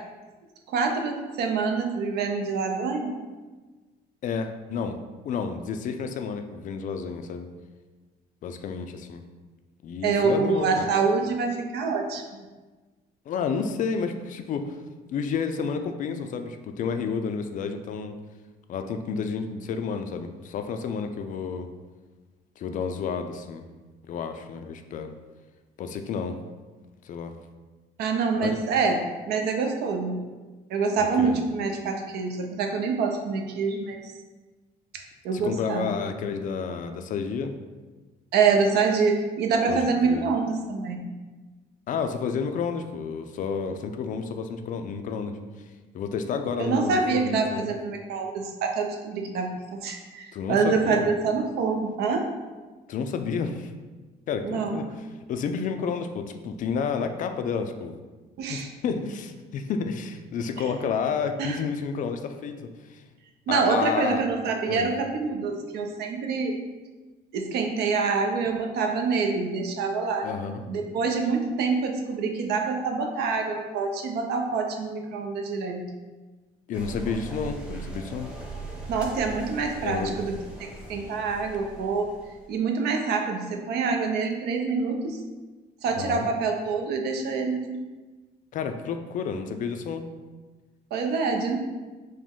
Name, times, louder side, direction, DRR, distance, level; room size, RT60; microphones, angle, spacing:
voice 1, 0.7-3.1 10.0-12.2 28.0-29.0 29.3-30.2 30.7-34.1 35.2-35.8 38.3-41.0 46.6-52.3 54.4-54.8 58.4-58.7 61.4-61.6 63.5-66.6 67.3-70.3 70.7-75.8 78.9-80.3 80.9-82.1 82.5-85.2 85.8-87.9 90.9-91.6, right 4 dB, 75° right, 3 dB, 0.6 m, -26 dB
voice 2, 4.2-5.0 5.2-7.5 8.4-9.2 9.8-10.9 13.3-14.8 15.1-18.2 18.7-21.7 22.6-23.6 24.1-25.1 25.8-26.4 27.0-27.3 28.4-28.7 31.0-31.4 35.3-37.5 39.7-40.3 41.9-45.4 45.9-47.6 50.3-51.1 52.9-53.7 54.3-54.8 55.3-57.9 58.5-63.0 63.5-64.2 64.7-64.9 70.2-70.6 76.7-78.3 79.8-80.2 86.0-86.3 88.5-90.1, left 6 dB, 50° left, 7 dB, 0.4 m, -30 dB
sound 1, 76.7-82.5, right 2 dB, 5° right, 0.7 m, -39 dB
4.9 x 2.1 x 3.6 m, 1.3 s
cardioid pair, 110°, 17 cm